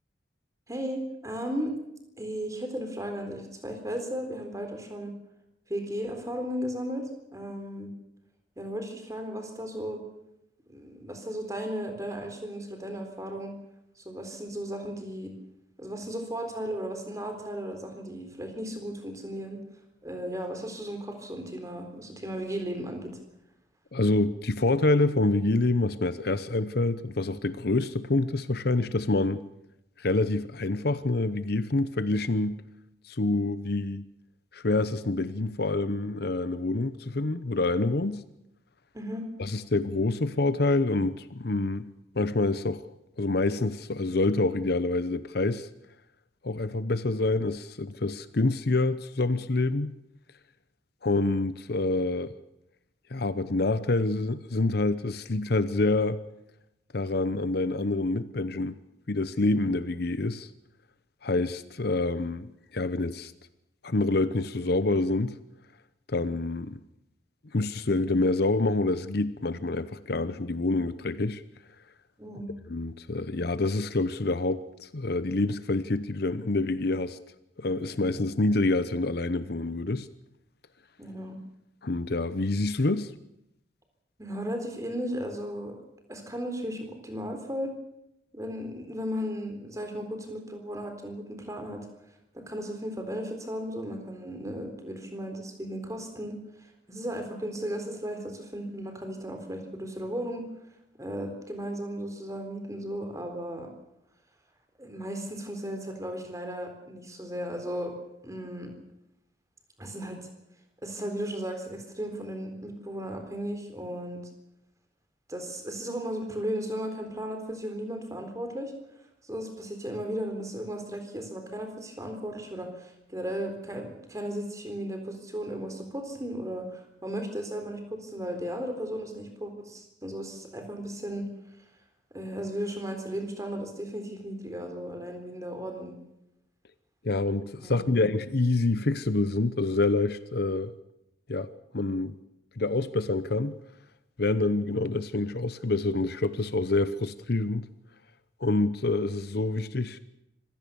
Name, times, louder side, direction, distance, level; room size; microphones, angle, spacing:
voice 1, 0.7-1.8 2.2-5.1 5.7-7.9 8.6-10.0 10.7-13.5 14.0-15.3 15.8-19.6 20.0-23.2 38.9-39.2 72.2-72.5 81.0-81.3 84.2-85.8 86.1-87.7 88.3-91.9 92.3-100.5 101.0-103.7 104.8-108.0 108.2-108.7 109.8-110.3 110.8-114.2 115.3-118.7 119.2-131.3 132.1-135.9 137.6-137.9, equal, 15° right, 3.9 m, -35 dB
voice 2, 23.9-29.4 30.0-32.6 33.0-34.0 34.5-38.2 39.4-41.9 42.1-42.8 43.2-45.7 46.4-49.9 51.0-52.3 53.1-56.2 56.9-58.8 59.1-60.5 61.2-63.3 63.8-65.4 66.1-66.8 67.5-71.4 72.7-77.2 77.6-80.1 81.8-83.1 137.0-140.7 141.3-141.5 141.7-142.2 142.6-143.5 144.2-147.7 148.4-150.0, left 2 dB, 55° left, 0.9 m, -27 dB
25.5 x 16.5 x 7.0 m
head